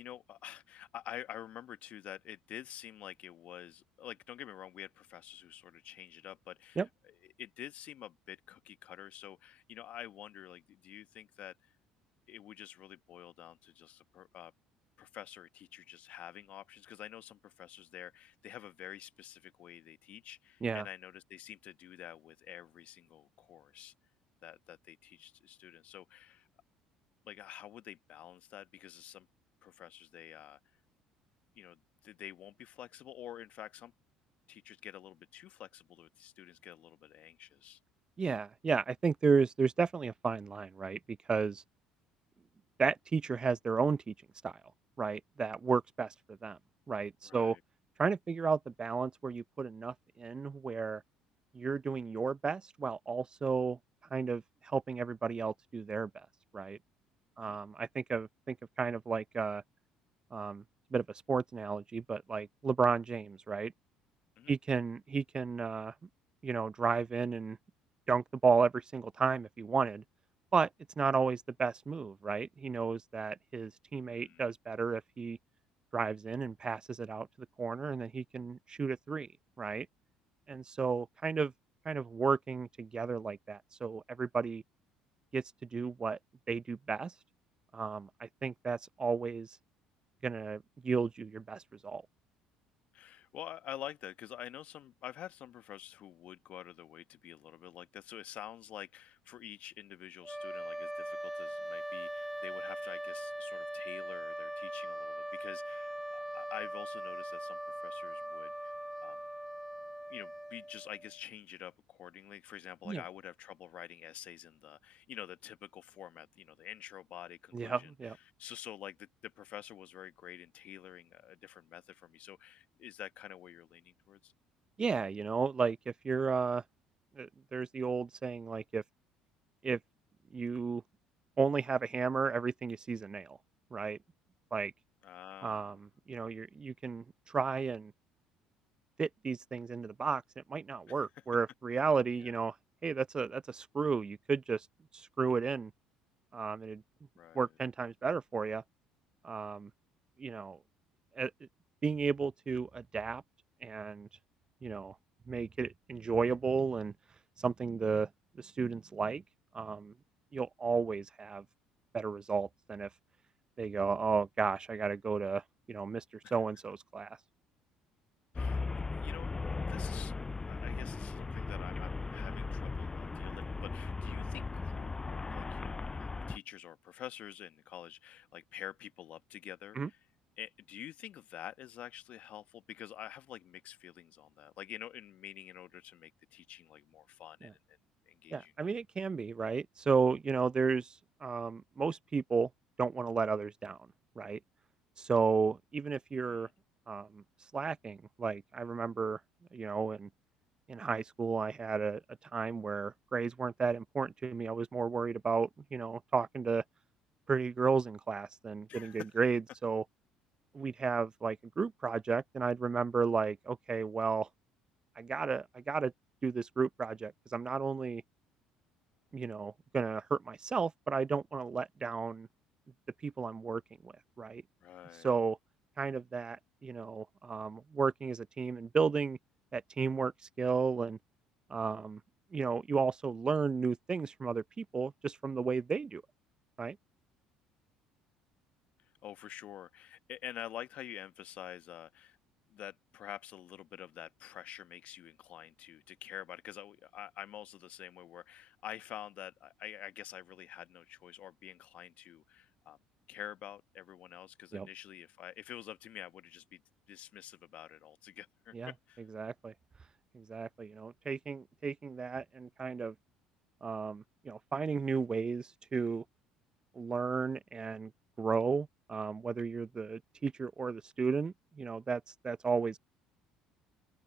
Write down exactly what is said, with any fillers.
You know, uh, I I remember too that it did seem like it was like, don't get me wrong, we had professors who sort of changed it up, but Yep. it, it did seem a bit cookie cutter. So, you know, I wonder, like, do you think that it would just really boil down to just a per, uh, professor or teacher just having options? Because I know some professors there, they have a very specific way they teach, Yeah. and I noticed they seem to do that with every single course that that they teach to students. So, like, how would they balance that? Because some professors, they uh you know, th- they won't be flexible, or in fact some teachers get a little bit too flexible to where the students get a little bit anxious. Yeah, yeah, I think there's there's definitely a fine line, right? Because that teacher has their own teaching style, right? That works best for them, right? So Right. trying to figure out the balance where you put enough in where you're doing your best while also kind of helping everybody else do their best, right? Hmm. Um, I think of think of kind of like uh, um, it's a bit of a sports analogy, but like LeBron James, right? Hmm. He can he can, uh, you know, drive in and dunk the ball every single time if he wanted, but it's not always the best move, right? He knows that his teammate does better if he drives in and passes it out to the corner and then he can shoot a three, right? And so kind of kind of working together like that so everybody gets to do what they do best. Um, I think that's always gonna yield you your best result. Well, I, I like that because I know some. I've had some professors who would go out of their way to be a little bit like that. So it sounds like for each individual student, like as difficult as it might be, they would have to, I guess, sort of tailor their teaching a little bit. Because I- I've also noticed that some professors would, um, you know, be just, I guess, change it up accordingly. For example, like Yeah. I would have trouble writing essays in the, you know, the typical format, you know, the intro, body, Yeah. conclusion. Yeah. So so like the, the professor was very great in tailoring a different method for me. So is that kind of what you're leaning towards? Yeah, you know, like if you're uh th- there's the old saying like if if you only have a hammer, everything you see is a nail, right? Like Ah. um, you know, you you can try and fit these things into the box and it might not work. Where if reality, you Yeah. know, hey, that's a that's a screw. You could just screw it in um and it'd work Right. ten times better for you. Um, you know, uh, uh, being able to adapt and, you know, make it enjoyable and something the the students like, um, you'll always have better results than if they go, "Oh gosh, I got to go to, you know, mister So and so's class." You know, this is, I guess this is something that I, I'm having trouble uh, dealing with. But do you think, like, you know, um, teachers or professors in college, like, pair people up together? Mhm. Eh, Do you think that is actually helpful? Because I have like mixed feelings on that. Like, you know, in meaning in order to make the teaching like more fun and, Yeah. and, and Yeah. engaging. I mean, it can be, right? So, you know, there's um, most people don't want to let others down, right? So even if you're Mm, um, slacking, like I remember, you know, in in high school, I had a, a time where grades weren't that important to me. I was more worried about, you know, talking to pretty girls in class than getting good grades. So we'd have like a group project, and I'd remember like, okay, well, I gotta, I gotta do this group project because I'm not only you know, gonna hurt myself, but I don't wanna let down the people I'm working with, right? right. So kind of that, you know, um, working as a team and building that teamwork skill and um, you know, you also learn new things from other people just from the way they do it, right? Oh, for sure. A- And I liked how you emphasize uh, that perhaps a little bit of that pressure makes you inclined to to care about it, because I, w- I I'm also the same way where I found that I, I guess I really had no choice or be inclined to um, care about everyone else, because Yep. initially if I if it was up to me I would have just be dismissive about it altogether. Yeah, exactly. Exactly. You know, taking taking that and kind of um, you know, finding new ways to learn and grow, um, whether you're the teacher or the student, you know, that's that's always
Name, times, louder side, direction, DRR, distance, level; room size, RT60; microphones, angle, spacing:
voice 1, 0.0-11.6 12.3-14.5 15.0-23.9 24.4-26.5 27.2-29.3 29.6-30.6 31.6-33.9 34.5-37.8 47.2-47.6 57.4-57.6 64.4-64.5 74.1-74.5 92.9-109.2 110.1-124.3 135.0-135.8 140.9-141.1 141.7-141.8 142.2-142.3 147.2-147.5 166.2-166.4 168.3-168.6 168.9-170.2 170.5-180.0 180.4-187.8 188.1-188.5 196.2-196.5 208.7-209.2 224.6-225.2 239.0-242.2 242.5-252.8 253.1-256.6 256.9-259.1, left 12 dB, 55° left, 1.6 m, -48 dB
voice 2, 38.2-41.6 42.8-44.1 44.4-44.5 45.0-46.6 46.9-47.6 48.0-51.0 51.5-53.8 54.1-56.3 56.5-56.8 57.4-59.6 60.3-60.6 60.9-63.7 64.5-65.9 66.4-67.6 68.1-70.0 70.5-70.7 71.0-75.4 75.9-77.3 77.6-79.3 79.6-79.9 80.5-81.5 81.8-84.6 85.3-85.4 85.7-86.2 86.5-87.1 87.7-89.6 90.2-92.0 112.9-113.0 117.5-118.2 124.8-126.6 127.2-128.8 129.6-129.8 130.3-130.8 131.4-133.4 133.7-134.0 134.5-134.7 135.4-135.8 136.1-137.9 139.0-142.5 142.8-144.7 144.9-145.7 146.3-146.8 147.3-148.6 149.2-149.7 150.2-150.6 151.1-151.3 151.8-153.2 153.6-154.1 154.6-154.9 155.3-156.9 157.4-158.1 158.4-159.2 159.5-159.9 160.3-161.4 161.9-162.9 163.6-165.4 165.7-166.0 166.3-167.2 179.8-179.9 188.3-190.9 191.2-192.5 192.8-193.8 194.2-194.4 195.0-196.5 196.9-197.2 197.5-199.2 199.5-200.1 200.7-202.0 202.3-206.6 207.3-209.8 210.5-214.3 215.0-215.9 216.2-218.0 219.1-222.3 223.0-224.4 225.0-225.4 225.8-229.2 229.5-230.1 230.4-231.0 231.5-232.0 232.3-236.0 236.6-236.8 254.5-254.7 258.5-258.7 259.1-259.5 260.1-262.9 263.6-266.0 266.8-267.9 268.2-272.8, right 5 dB, 30° right, 0.8 m, -33 dB
sound 1, 100.2-111.2, right 1 dB, 5° right, 1.2 m, -41 dB
Traffic noise roadway noise, 168.4-176.4, left 4 dB, 20° left, 0.4 m, -37 dB
open air
hypercardioid pair, 60°, 3 cm